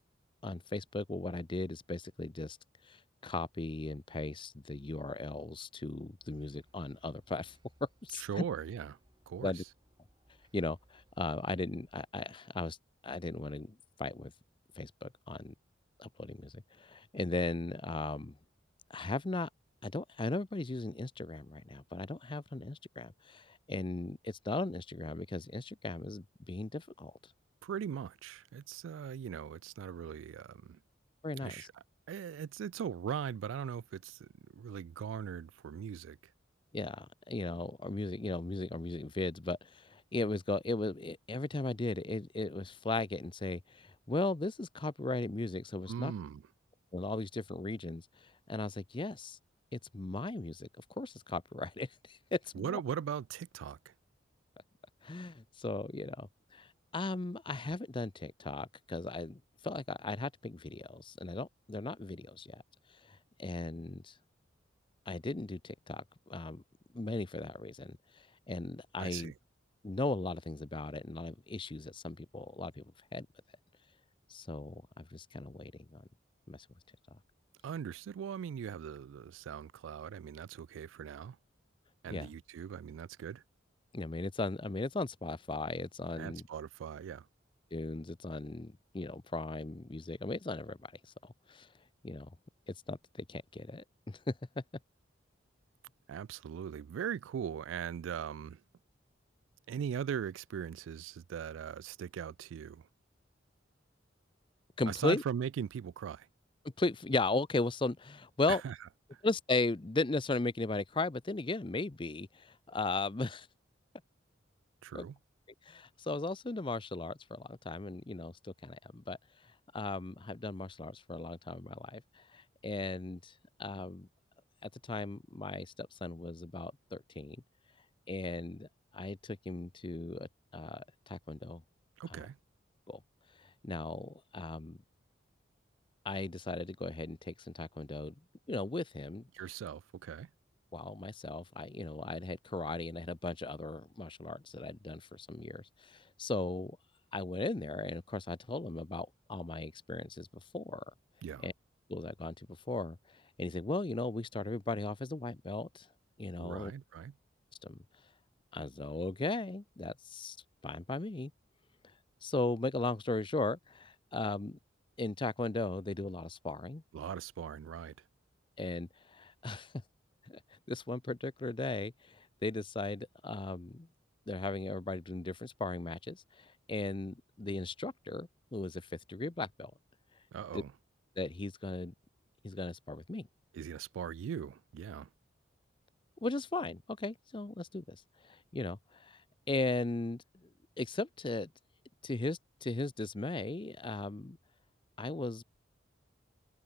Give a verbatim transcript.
on Facebook. Well, what I did is basically just copy and paste the U R Ls to the music on other platforms. Sure, yeah, of I did, course. you know, uh, I didn't. I, I I was I didn't want to fight with Facebook on uploading music, and then um, I have not. I don't. I know everybody's using Instagram right now, but I don't have it on Instagram, and it's not on Instagram because Instagram is being difficult. Pretty much. It's uh, you know, it's not a really um Very a sh- nice. eh, it's it's all right, but I don't know if it's really garnered for music. Yeah, you know, or music, you know, music or music vids, but it was go it was it, every time I did it, it it was flag it and say, "Well, this is copyrighted music, so it's not Mm. in all these different regions." And I was like, "Yes, it's my music. Of course it's copyrighted. It's What a- mine." what about TikTok? So, you know, um, I haven't done TikTok because I felt like I, I'd have to make videos, and I don't. They're not videos yet, and I didn't do TikTok um, mainly for that reason. And I I see. know a lot of things about it and a lot of issues that some people, a lot of people have had with it. So I'm just kind of waiting on messing with TikTok. Understood. Well, I mean, you have the, the SoundCloud. I mean, that's okay for now. And the Yeah, YouTube. I mean, that's good. I mean it's on. I mean it's on Spotify. It's And on Spotify. Yeah. Tunes. It's on you know Prime Music. I mean it's on everybody. So you know it's not that they can't get it. Absolutely. Very cool. And um, any other experiences that uh, stick out to you aside Complete. from making people cry? Complete. Yeah. Okay. Well, so well, I was gonna say didn't necessarily make anybody cry, but then again, maybe. Um, True. So I was also into martial arts for a long time, and you know, still kind of am. But um, I've done martial arts for a long time in my life, and um, at the time, my stepson was about thirteen, and I took him to a uh, taekwondo uh, Okay. school. Now, um, I decided to go ahead and take some taekwondo, you know, with him. Yourself. Okay. While myself, I, you know, I'd had karate and I had a bunch of other martial arts that I'd done for some years. So I went in there, and of course, I told him about all my experiences before Yeah. and schools I'd gone to before. And he said, "Well, you know, we start everybody off as a white belt, you know, Right. Right. system." I said, "Okay, that's fine by me." So, make a long story short, um, in Taekwondo, they do a lot of sparring. A lot of sparring. Right. And this one particular day, they decide um, they're having everybody doing different sparring matches, and the instructor, who is a fifth degree black belt, Uh did, oh. that he's gonna he's gonna spar with me, Is he gonna spar you? Yeah. which is fine. Okay, so let's do this, you know. And except to to his to his dismay, um, I was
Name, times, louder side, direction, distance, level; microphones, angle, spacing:
voice 1, 0.4-2.6 2.8-7.6 8.0-8.4 9.4-9.6 10.5-12.8 13.0-14.3 14.8-15.5 16.0-18.4 18.9-19.5 19.8-27.1 31.2-31.7 36.7-46.1 46.9-49.4 49.7-52.8 55.0-62.6 63.0-64.2 65.1-66.0 66.3-66.6 66.9-69.3 69.8-72.9 73.1-73.3 74.3-76.0 76.5-76.7 82.1-82.3 83.9-86.4 87.7-90.9 91.2-91.7 92.0-92.3 92.7-93.0 93.3-94.6 104.8-105.2 106.6-108.6 109.2-113.5 114.9-115.1 115.6-119.2 119.7-123.3 123.6-124.1 124.6-127.4 128.1-128.7 128.9-131.6 132.1-132.2 132.9-133.0 133.4-134.8 136.0-138.1 138.5-139.3 140.7-146.8 147.1-150.3 150.5-150.8 151.4-151.5 151.9-155.9 156.2-156.7 157.6-157.8 158.5-160.4 160.6-161.3 162.2-164.6 165.0-166.8 168.6-169.7 170.2-170.4 170.7-173.9 174.3-179.7 180.5-180.6 181.2-181.9 182.4-183.3 186.2-189.2 189.5-190.5 190.8-191.5 192.0-194.4 195.0-195.4, left 2 dB, 25° left, 0.6 m, -37 dB
sound 1, 6.2-12.1, equal, 25° right, 6.3 m, -68 dB
voice 2, 8.1-9.0 9.3-9.5 27.6-30.8 31.4-31.7 32.1-36.3 45.9-46.4 52.5-53.9 69.0-69.3 77.6-81.4 82.0-83.4 86.2-87.3 96.1-98.6 99.7-102.9 104.9-106.3 108.5-108.7 109.1-109.2 114.8-115.2 132.0-132.4 139.3-140.3 151.2-151.5 156.4-157.1 166.9-167.9 180.3-180.7 183.5-185.1, right 8 dB, 90° right, 0.3 m, -40 dB
head